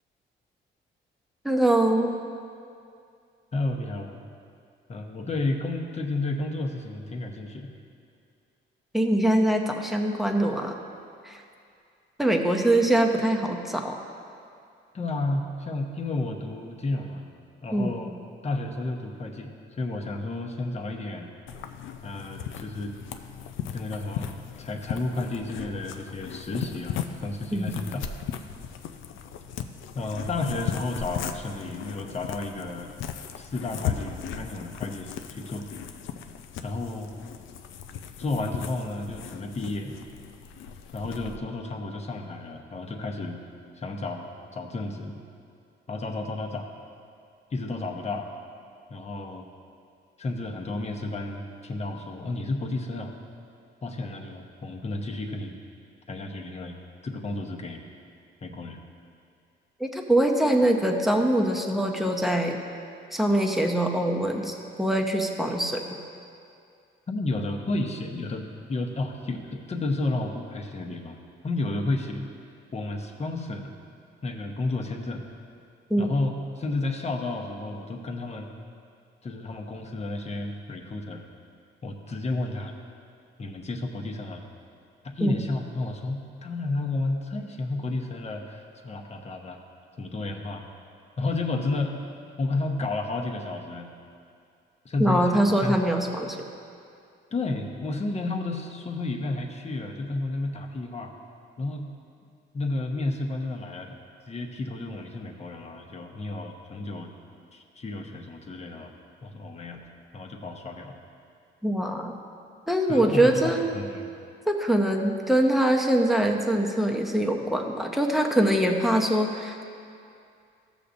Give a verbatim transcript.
Hello，Hello，你好。嗯、我对工最近对工作的事情挺感兴趣的。诶，你现在在找相关的吗？在美国是不是现在不太好找啊？对啊，像因为我读金融嘛，然后嗯，大学的时候又读会计，所以我想说先找一点，呃，就是那个叫什么财财务会计之类的这些实习啊，从实习开始找。呃，大学的时候找很顺利，我有找到一个四大会计很传统的会计师去做，然后做完之后呢，就准备毕业，然后就之后川普就上台了，然后就开始想找找正职，然后找找找找找，一直都找不到，然后甚至很多面试官听到说，哦，你是国际生啊，抱歉，那就我们不能继续跟你谈下去，因为这个工作是给美国人。诶，他不会在那个招募的时候就在上面写说，哦，我们不会去 sponsor。他们有的会写，有的有哦，有这个是让我不开心的地方，他们有的会写我们 sponsor 那个工作签证。然嗯，后甚至在校招的时候，我都跟他们，就是他们公司的那些 recruiter，我直接问他，你们接受国际生吗？他一脸笑嗯，容跟我说，当然了，我们最喜欢国际生了，什么啦巴拉巴拉巴拉，什么多元化。然后结果真的，我跟他搞了好几个小时，甚至然后他说他没有 想，sponsor。对，我甚至连他们的说说 event 还去了，就跟他们那边打屁话，然后那个面试官就要来了，直接劈头就问我你是美国人吗？就你有永久居留权什么之类的吗？我说我没有，然后就把我刷掉了。哇，但是对，我觉得这过很久，嗯，这可能跟他现在的政策也是有关吧，就他可能也怕说，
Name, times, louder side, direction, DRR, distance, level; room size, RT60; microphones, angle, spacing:
voice 1, 1.4-2.1 8.9-10.8 11.2-11.4 12.2-14.0 17.7-18.0 27.5-27.7 59.8-62.6 63.1-65.8 75.9-76.1 85.2-85.4 95.0-96.5 111.6-112.1 112.7-113.7 114.5-119.6, right 1 dB, ahead, 2 dB, 0.9 m, -23 dB
voice 2, 3.5-4.1 4.9-7.7 14.9-17.3 17.6-18.1 18.4-21.3 22.0-22.9 23.7-24.3 24.6-28.1 29.9-32.9 33.4-35.6 36.6-37.1 38.2-40.0 40.9-43.4 43.8-45.2 45.9-46.7 47.5-48.3 48.9-49.4 50.2-53.1 53.8-55.6 56.1-56.8 57.0-57.8 58.4-58.8 67.1-71.2 71.4-72.3 72.7-73.7 74.2-75.2 76.0-78.5 79.2-81.2 81.8-82.7 83.4-84.4 85.0-89.6 90.0-90.6 91.2-92.0 92.4-93.9 94.8-95.8 97.3-101.1 101.6-101.9 102.5-103.9 104.3-107.1 107.5-108.9 109.2-110.9 112.9-114.1, left 2 dB, 35° left, 2 dB, 0.9 m, -32 dB
sound 1, 21.5-41.4, left 8 dB, 80° left, 0.5 m, -37 dB
14.5 x 6.8 x 2.6 m, 2.4 s
cardioid pair, 90°, 20 cm